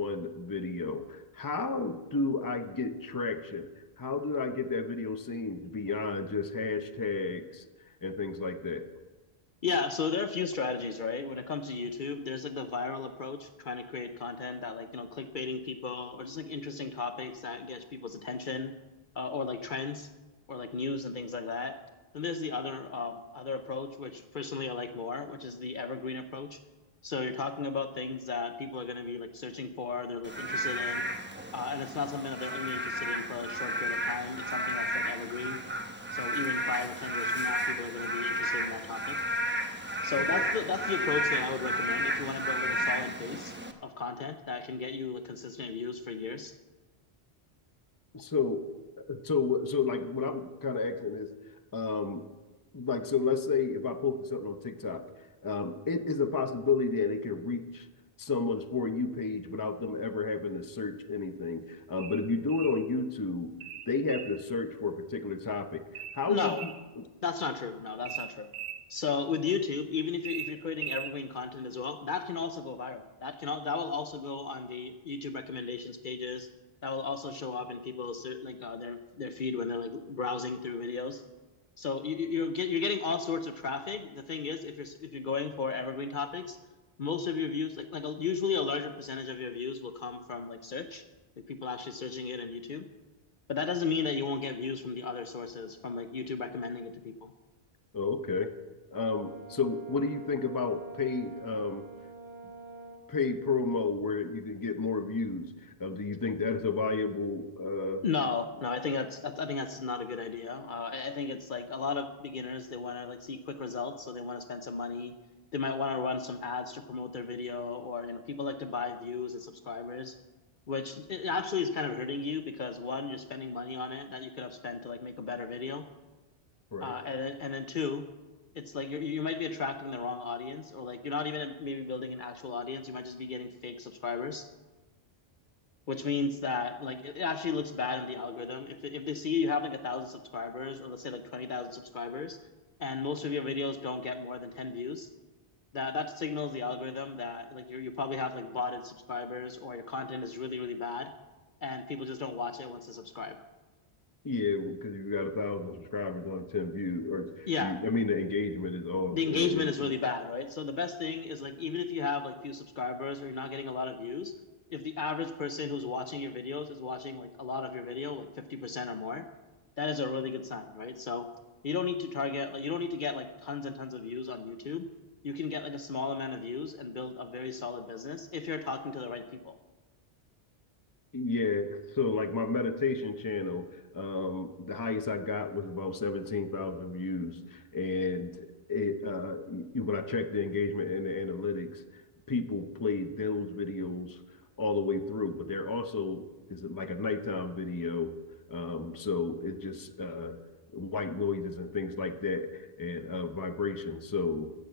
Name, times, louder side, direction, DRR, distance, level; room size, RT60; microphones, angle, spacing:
voice 1, 0.0-3.7 4.0-7.6 8.0-8.8 40.1-40.4 48.1-48.6 49.1-51.3 51.7-52.2 52.7-55.0 55.4-57.9 58.2-63.5 63.9-66.7 67.0-67.1 97.9-98.5 98.9-101.9 103.1-108.0 126.7-127.0 154.2-160.0 181.1-192.0 192.3-194.2 194.6-198.1 198.5-200.4 200.7-204.5, left 4 dB, 20° left, 8 dB, 0.7 m, -32 dB
voice 2, 9.6-18.7 19.2-20.1 20.5-21.8 22.1-26.6 27.0-31.1 31.5-35.6 36.1-39.2 40.0-43.5 43.8-46.5 66.3-66.6 67.2-68.5 68.9-76.5 76.8-81.2 81.8-86.6 87.0-91.0 91.5-92.9 93.5-97.3 108.0-115.1 115.5-120.2 120.7-125.8 126.8-128.1 128.5-134.5 135.9-142.4 142.8-145.1 145.7-151.1 151.6-153.4 157.5-157.8 159.1-164.3 164.7-169.3 169.8-171.3 171.6-174.9 175.2-179.5, left 5 dB, 55° left, 9 dB, 0.8 m, -35 dB
Frog / Rain, 30.2-43.7, equal, 10° right, 0.9 m, -32 dB
sound 1, 62.0-62.8 63.6-64.4 65.9-66.8 68.0-68.8 70.2-71.1, right 9 dB, 75° right, 1.2 m, -39 dB
Brass instrument, 98.9-103.0, right 3 dB, 25° right, 5.0 m, -47 dB
15.0 x 6.8 x 7.9 m, 1.2 s
omnidirectional pair, 1.1 m